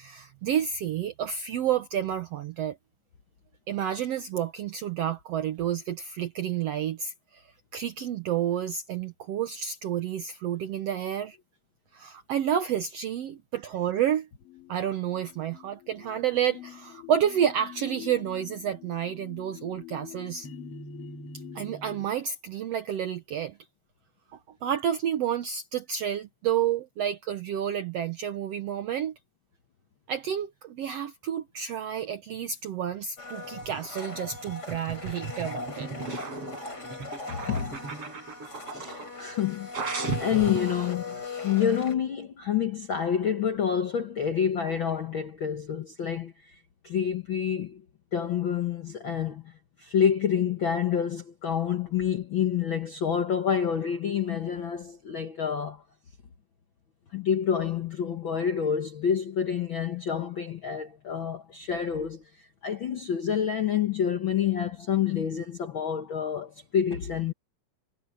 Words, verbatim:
They say a few of them are haunted. Imagine us walking through dark corridors with flickering lights, creaking doors, and ghost stories floating in the air. I love history, but horror? I don't know if my heart can handle it. What if we actually hear noises at night in those old castles? I, m- I might scream like a little kid. Part of me wants the thrill, though, like a real adventure movie moment. I think we have to try at least one spooky castle just to brag later about it. And you know, you know me, I'm excited but also terrified haunted castles like creepy dungeons and flickering candles count me in like sort of I already imagine us like uh, tiptoeing through corridors, whispering and jumping at uh, shadows. I think Switzerland and Germany have some legends about uh, spirits and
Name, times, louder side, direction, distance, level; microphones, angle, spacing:
voice 1, 0.0-2.8 3.7-11.4 11.9-14.3 14.7-20.5 21.5-23.6 24.3-29.1 30.1-35.9, right 9 dB, 75° right, 1.5 m, -30 dB
sound 1, 14.4-22.1, left 6 dB, 50° left, 2.3 m, -45 dB
Domestic sounds home sounds, 33.2-41.9, left 3 dB, 25° left, 8.5 m, -39 dB
sound 2, 33.4-39.2 39.7-40.9, right 4 dB, 45° right, 4.9 m, -37 dB
voice 2, 37.3-37.8 38.7-47.8 48.1-49.5 49.8-55.8 57.1-67.3, left 8 dB, 65° left, 1.2 m, -28 dB
omnidirectional pair, 3.9 m